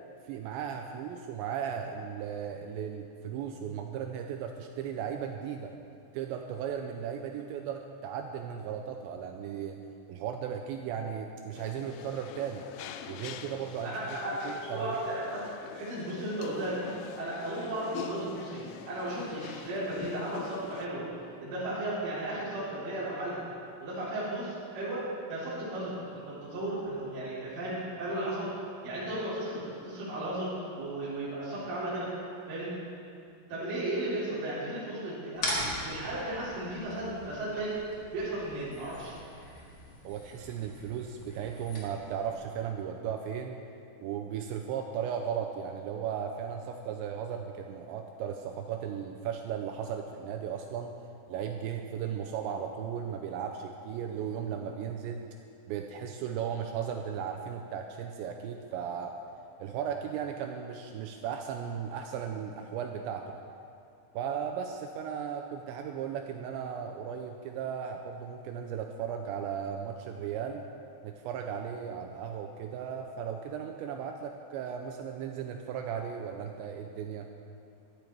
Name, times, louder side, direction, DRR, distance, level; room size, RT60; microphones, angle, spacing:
voice 1, 0.2-5.8 6.1-9.8 10.1-12.6 13.1-13.9 14.4-15.0 40.0-43.6 44.0-50.9 51.3-55.2 55.7-59.2 59.6-63.4 64.1-70.6 71.0-77.3, right 8 dB, 85° right, 4 dB, 2.6 m, -36 dB
sound 1, 11.5-20.9, left 9 dB, 90° left, 2.5 m, -45 dB
voice 2, 13.8-16.9 17.2-21.0 21.4-23.4 23.8-28.5 28.8-32.1 32.5-32.8 33.5-37.8 38.1-39.1, right 1 dB, 45° right, -11 dB, 5.2 m, -35 dB
sound 2, 35.3-42.3, left 1 dB, 40° left, 1.9 m, -40 dB
14.5 x 12.5 x 4.6 m, 2.5 s
omnidirectional pair, 5.7 m